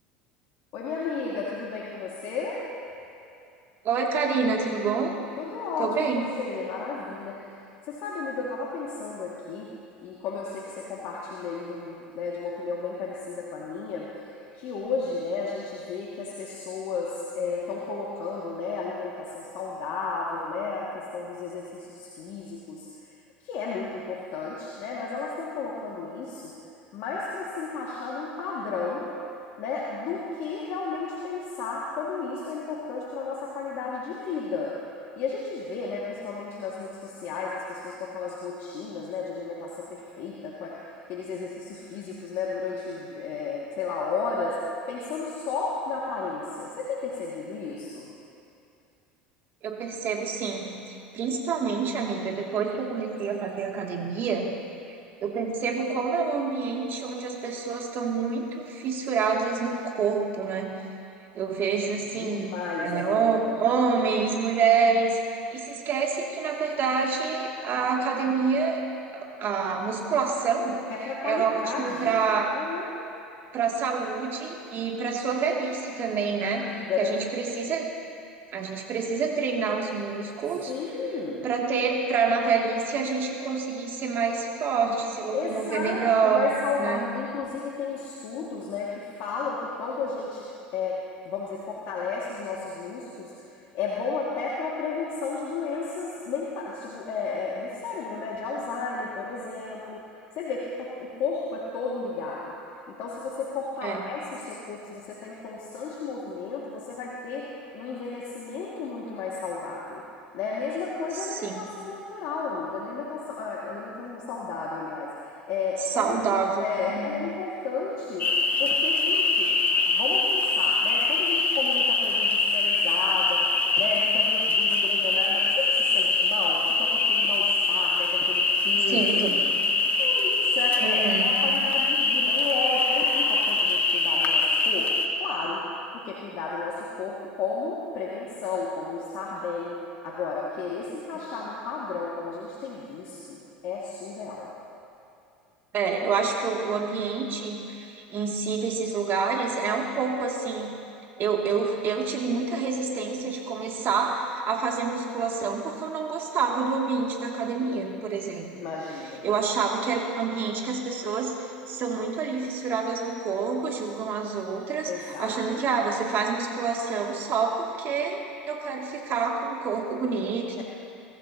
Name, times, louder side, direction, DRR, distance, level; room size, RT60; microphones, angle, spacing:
voice 1, 0.7-2.6 5.4-7.4 7.9-9.7 10.0-22.9 23.4-26.5 26.9-29.1 29.6-34.7 35.2-44.6 44.9-48.1 62.1-63.6 70.9-72.2 72.5-73.0 76.4-77.2 80.7-81.4 85.3-90.5 90.7-91.0 91.3-93.5 93.7-100.1 100.3-102.5 102.9-110.0 110.3-118.3 118.6-119.6 119.9-123.4 123.8-129.4 130.0-135.6 135.9-139.8 140.0-144.5 158.5-159.2 164.9-165.6 170.6-170.7, left 4 dB, 55° left, -5 dB, 2.0 m, -33 dB
voice 2, 3.8-5.2 5.8-6.3 49.6-50.7 51.1-54.4 55.2-60.7 61.3-62.5 62.8-65.2 65.5-68.8 69.1-70.8 71.2-72.5 73.5-76.7 77.0-77.9 78.5-80.7 81.4-86.5 86.8-87.0 103.8-104.0 111.1-111.6 115.9-117.1 128.9-129.4 130.8-131.4 145.7-150.7 151.2-158.5 159.2-168.2 168.5-170.6, right 5 dB, 45° right, 0 dB, 2.4 m, -27 dB
sound 1, 118.2-135.1, left 3 dB, 35° left, 1.7 m, -23 dB
22.5 x 14.5 x 2.9 m, 2.6 s
hypercardioid pair, 75°, 5 cm